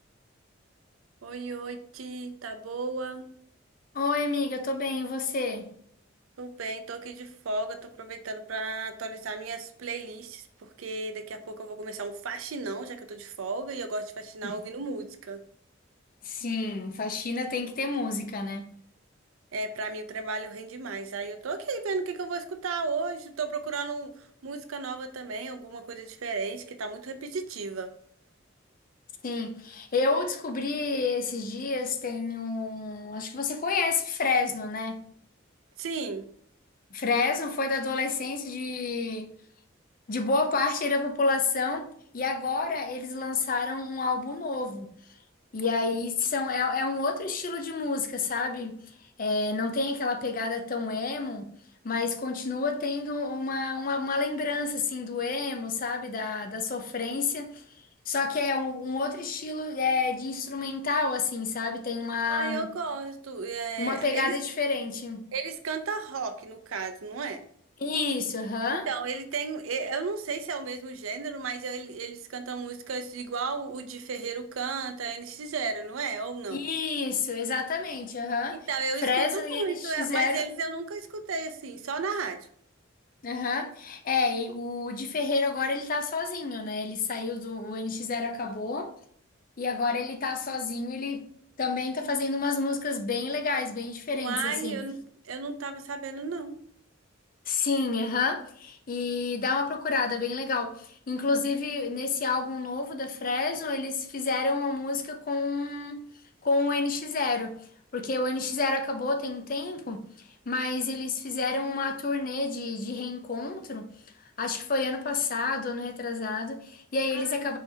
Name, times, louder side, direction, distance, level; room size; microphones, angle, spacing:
voice 1, 1.2-3.3 6.4-15.4 19.5-27.9 35.8-36.3 62.3-64.3 65.3-67.4 68.7-76.6 78.5-82.4 94.1-95.0 95.2-96.6 117.1-117.5, right 4 dB, 85° right, 0.5 m, -34 dB
voice 2, 3.9-5.7 14.4-14.5 16.2-18.7 29.2-35.0 36.9-39.3 40.1-41.9 42.1-44.9 45.5-48.8 49.2-51.5 51.8-57.6 58.1-62.7 63.8-65.2 67.8-68.8 76.5-78.6 79.0-80.4 83.2-88.9 89.6-91.2 91.6-94.8 97.5-106.0 106.4-107.5 107.9-110.0 110.5-113.9 114.4-117.6, left 3 dB, 45° left, 0.5 m, -29 dB
4.5 x 3.4 x 2.7 m
head